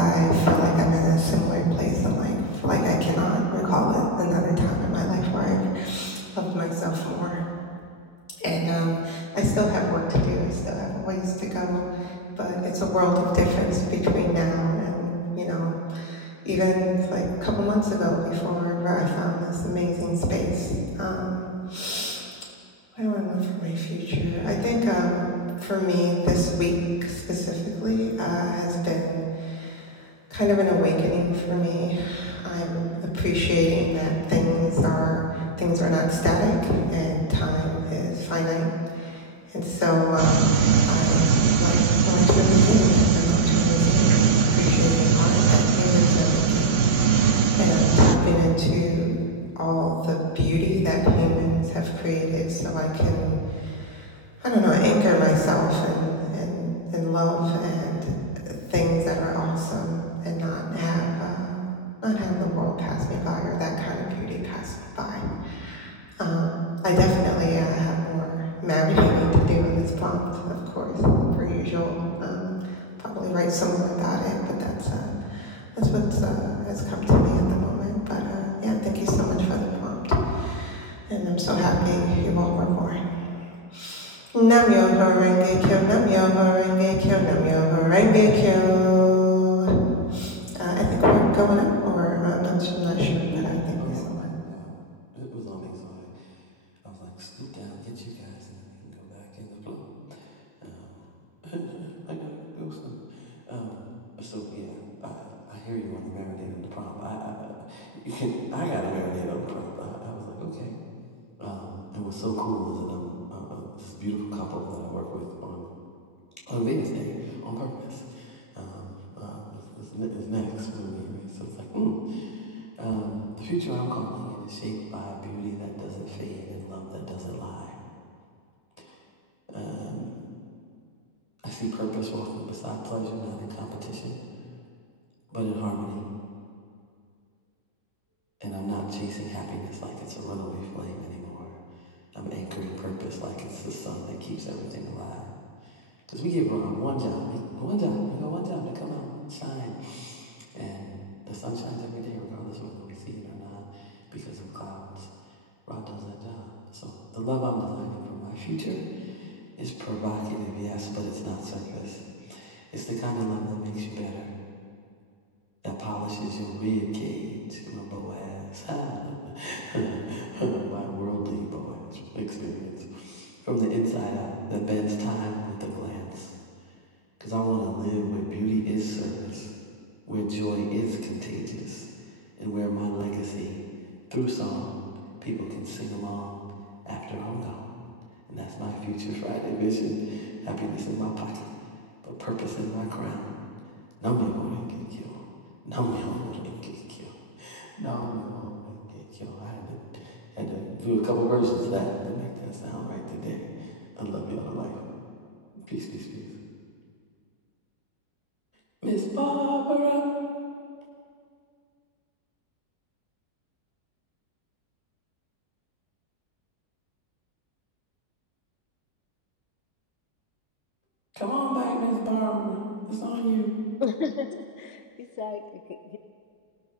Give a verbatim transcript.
I feel like I'm in a similar place in life. Like I cannot recall another time in my life where I've loved myself more. And um, I still have work to do. I still have ways to go. But it's a world of difference between now and, you know, even like a couple months ago before where I found this amazing space. Um, what do I want for my future? I think um, for me this week specifically uh, has been kind of an awakening for me. I'm appreciating that things are things are not static and time is finite. And so um, I'm like going to a museum. I'm going to a museum, appreciating art that humans are making and tapping into all the beauty that humans have created so I can, I don't know, anchor myself and, and, and love and things that are awesome and not have, uh, not have the world pass me by or that kind of beauty pass me by. Um, I definitely uh, have more marinating to do in this prompt, of course, per usual. Um, probably write some more about it, but that's uh, that's what uh, has come to me at the moment. But uh, yeah, thank you so much for the prompt, and I'm so happy you all were born. Nam-myoho Renge Kyo, Nam-myoho Renge Kyo, Nam-myoho Renge Kyo. Uh, I think we're going up, or I'm not, I'm not sure, but I think we saw it. It was on me, so I, I was like, scoot down, get you guys, and then we can go back in the flow. Um, I gotta go some. Um, so yeah, I, I hear you want to marinate on the prompt. I, I, you can, I gotta marinate on the prompt. I, I was like, okay. Um, and what's so cool is that um, uh, this beautiful couple that I work with on on Venus Day on purpose. Um, uh, is, is next with me, so it's like, mm. Um, the future I'm calling is shaped by beauty that doesn't fade and love that doesn't lie. Um, I see purpose walking beside pleasure, not in competition, but in harmony. And I'm not chasing happiness like it's a runaway flame anymore. I'm anchoring purpose like it's the sun that keeps everything alive. Because we give Ron one job, one job, we got one job to come out and shine. And the sun shines every day regardless of whether we see it or not because of clouds. Rod does that job. So the love I'm designing for my future is provocative, yes, but it's not surface. It's the kind of love that makes you better, that polishes your rib cage, my Boaz, my worldly Boaz experience, from the inside out, that bends time with a glance. Because I want to live where beauty is service, where joy is contagious, and where my legacy, through song, people can sing along after I'm gone. And that's my future Friday vision. Happiness in my pocket, but purpose in my crown. Nam-myoho Renge Kyo. Nam-myoho Renge Kyo. Nam-myoho Renge Kyo. I had to, had to do a couple versions of that to make that sound right today. I love y'all to life. Peace, peace, peace. Miss Barbara. Come on back, Miss Barbara. It's on you. It's like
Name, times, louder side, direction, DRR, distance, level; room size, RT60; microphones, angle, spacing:
voice 1, 0.0-7.4 8.4-22.2 22.9-25.3 25.6-26.7 27.0-29.9 30.3-38.7 39.0-40.6 40.8-41.3 41.6-41.8 42.1-49.2 49.6-54.1 54.4-58.1 58.5-61.6 62.0-89.8 90.1-94.3, equal, 70° left, -1 dB, 4.7 m, -23 dB
sound 1, 40.2-48.2, right 6 dB, 80° right, 1.7 m, -20 dB
voice 2, 93.3-94.7 95.1-96.4 96.8-99.8 100.1-101.0 101.4-103.9 104.2-107.3 107.7-110.8 111.4-115.7 116.5-127.7 128.8-129.0 129.5-130.1 131.4-134.2 135.3-136.1 138.4-141.6 142.1-145.3 145.6-145.7 146.1-151.0 151.3-155.1 155.7-164.3 165.6-176.3 177.2-179.5 180.1-182.1 182.4-183.6 184.1-184.8 185.2-186.4 186.9-187.7 188.3-191.5 192.0-193.3 194.0-195.3 195.6-204.8 205.5-206.3 208.8-210.0 221.1-222.6 222.9-223.5, right 1 dB, 15° left, -2 dB, 5.5 m, -32 dB
voice 3, 223.8-226.0, left 5 dB, 55° left, 6 dB, 0.9 m, -33 dB
28.0 x 17.5 x 6.7 m, 2.2 s
omnidirectional pair, 1.9 m